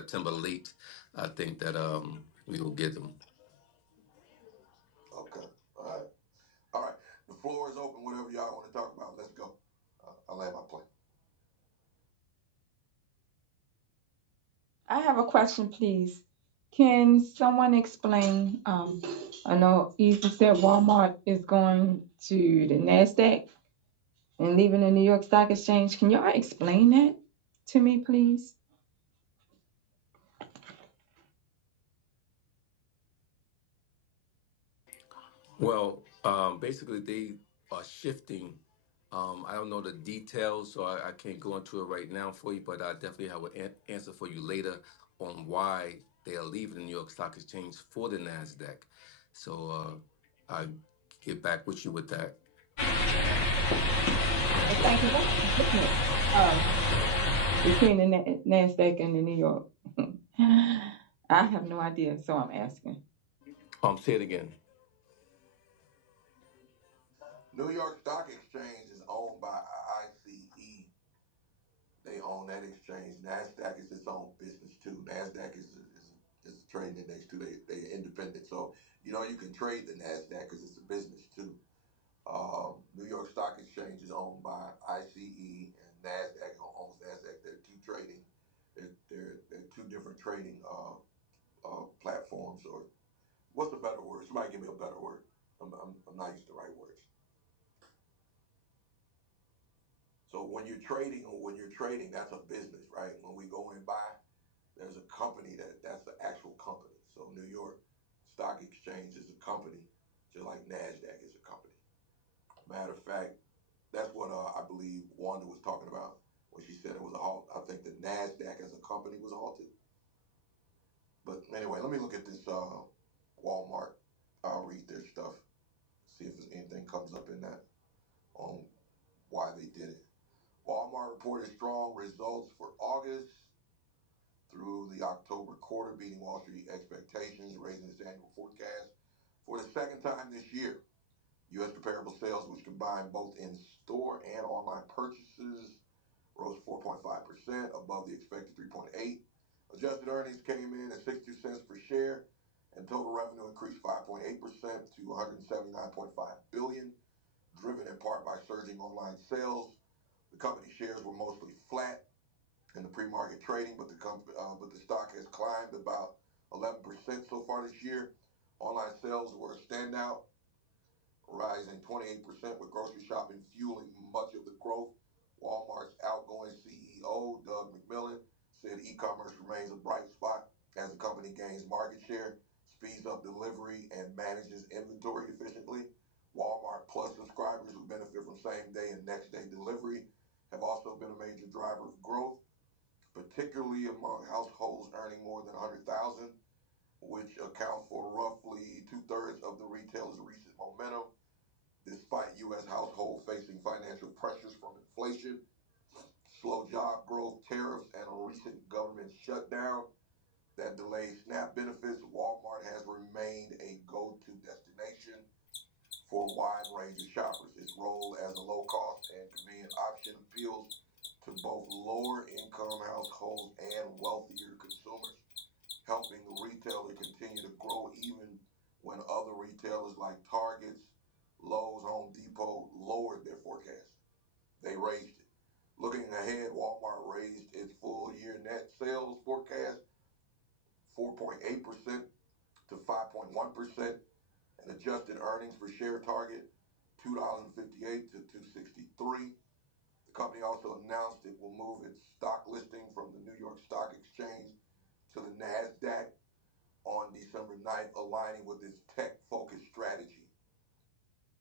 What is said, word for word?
September late, I think that um, we will get them. Okay. All right. All right. The floor is open. Whatever y'all want to talk about, let's go. Uh, I'll land my plane. I have a question, please. Can someone explain? Um, I know Ethan said Walmart is going to the NASDAQ and leaving the New York Stock Exchange. Can y'all explain that to me, please? Well, um, basically, they are shifting. Um, I don't know the details, so I, I can't go into it right now for you, but I definitely have an an answer for you later on why they are leaving the New York Stock Exchange for the NASDAQ. So uh, I'll get back with you with that. Thank you. Um, between the NASDAQ and the New York. I have no idea, so I'm asking. Um, say it again. New York Stock Exchange is owned by I C E. They own that exchange. NASDAQ is its own business too. NASDAQ is a, is a, is a trading index too. They they independent. So you know you can trade the NASDAQ because it's a business too. Um, New York Stock Exchange is owned by I C E, and NASDAQ owns NASDAQ. They're two trading. They're they're, they're two different trading uh, uh, platforms. Or what's the better word? Somebody give me a better word. I'm I'm, I'm not used to the right words. So when you're trading, or when you're trading, that's a business, right? When we go and buy, there's a company that that's the actual company. So New York Stock Exchange is a company, just like NASDAQ is a company. Matter of fact, that's what uh, I believe Wanda was talking about when she said it was a halt. I think the NASDAQ as a company was halted. But anyway, let me look at this uh, Walmart. I'll read their stuff, see if anything comes up in that on why they did it. Walmart reported strong results for August through the October quarter, beating Wall Street expectations, raising its annual forecast for the second time this year. U S comparable sales, which combine both in-store and online purchases, rose four point five percent, above the expected three point eight. Adjusted earnings came in at sixty-two cents per share, and total revenue increased five point eight percent to one hundred seventy-nine point five billion dollars, driven in part by surging online sales. The company shares were mostly flat in the pre-market trading, but the comp- uh, but the stock has climbed about eleven percent so far this year. Online sales were a standout, rising twenty-eight percent, with grocery shopping fueling much of the growth. Walmart's outgoing C E O, Doug McMillon, said e-commerce remains a bright spot as the company gains market share, speeds up delivery, and manages inventory efficiently. Walmart Plus subscribers who benefit from same-day and next-day delivery have also been a major driver of growth, particularly among households earning more than one hundred thousand dollars, which account for roughly two-thirds of the retailer's recent momentum, despite U S households facing financial pressures from inflation, slow job growth, tariffs, and a recent government shutdown that delayed SNAP benefits. Walmart has remained a go-to destination for a wide range of shoppers. Its role as a low-cost and convenient option appeals to both lower-income households and wealthier consumers, helping the retailer continue to grow even when other retailers like Target's, Lowe's, Home Depot lowered their forecast. They raised it. Looking ahead, Walmart raised its full-year net sales forecast four point eight percent to five point one percent, and adjusted earnings per share target two dollars and fifty-eight cents to two dollars and sixty-three cents. The company also announced it will move its stock listing from the New York Stock Exchange to the NASDAQ on December ninth, aligning with its tech-focused strategy.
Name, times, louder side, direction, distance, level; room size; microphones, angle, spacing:
voice 1, 0.0-3.2 4.4-4.5 34.9-37.4 37.7-38.6 39.1-46.0 46.3-50.0 50.5-50.8 51.2-52.3 54.5-54.9 63.5-64.6 67.2-67.4, left 12 dB, 90° left, 3.0 m, -36 dB
voice 2, 5.1-5.5 5.8-6.1 6.4-9.5 10.0-10.8 67.5-70.9 72.0-81.5 82.3-88.2 88.8-91.0 91.6-92.8 93.5-95.2 95.6-96.9 100.3-104.2 104.8-106.9 107.2-107.7 108.4-109.8 110.3-111.6 112.7-113.3 113.9-116.1 116.5-119.7 121.2-122.9 123.4-123.9 124.4-125.4 126.1-127.6 128.3-128.7 129.3-130.0 130.7-133.5 134.5-138.9 139.5-140.8 141.5-145.8 146.4-149.2 149.7-152.2 152.7-156.9 157.5-159.7 160.4-162.0 162.7-166.1 166.5-168.1 168.6-170.2 171.3-174.9 175.4-178.2 178.5-180.5 180.8-182.3 182.8-185.9 186.3-190.0 190.5-192.4 193.2-196.3 197.0-201.1 201.9-205.4 205.9-209.9 210.6-215.2 216.1-220.7 221.2-225.1 225.9-228.4 228.8-230.9 231.4-233.8 234.6-235.1 235.8-239.8 240.9-242.1 242.7-244.0 244.6-246.4 247.0-249.3 250.1-254.5 255.1-256.1 256.9-260.2, right 4 dB, 65° right, 2.4 m, -41 dB
voice 3, 14.9-16.1 16.7-23.4 24.4-27.1 27.7-28.4 54.8-55.9 56.3-56.7 57.6-59.6 60.0-61.0 61.3-63.0, right 10 dB, 80° right, 2.1 m, -24 dB
sound 1, 52.8-57.9, left 1 dB, 55° left, 1.2 m, -27 dB
Mechanisms, 215.5-215.6 215.8-216.0 216.2-216.3 216.6-216.7 216.9-217.0 217.3-217.4 217.6-217.7 218.0-220.7 221.0-228.1, left 5 dB, 40° left, 1.7 m, -44 dB
6.5 x 3.8 x 3.9 m
omnidirectional pair, 5.3 m